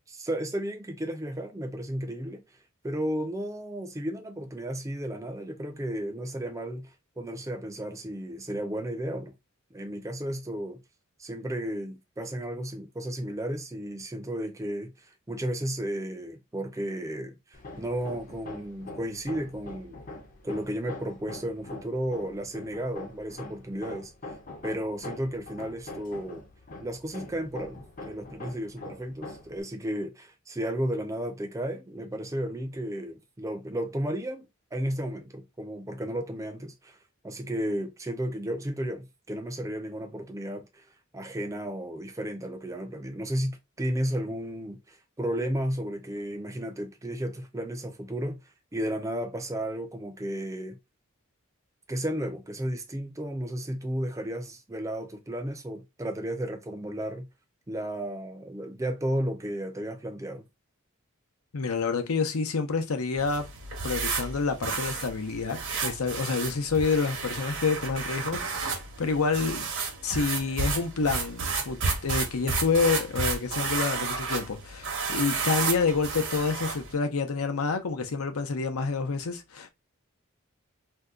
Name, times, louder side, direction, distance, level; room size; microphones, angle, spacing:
voice 1, 0.1-2.4 2.8-6.9 7.2-9.3 9.7-10.8 11.2-14.9 15.3-17.4 17.8-20.0 20.4-24.1 24.6-26.4 26.8-34.4 34.7-37.0 37.2-40.9 41.1-48.4 48.7-50.8 51.9-57.3 57.7-60.4, right 1 dB, 15° right, 0.5 m, -33 dB
Hammer, 17.5-29.6, left 2 dB, 40° left, 0.6 m, -43 dB
voice 2, 61.5-63.5 63.8-69.7 70.0-79.7, left 4 dB, 85° left, 0.6 m, -28 dB
sound 1, 63.2-76.9, right 4 dB, 60° right, 0.9 m, -32 dB
2.7 x 2.2 x 3.5 m
head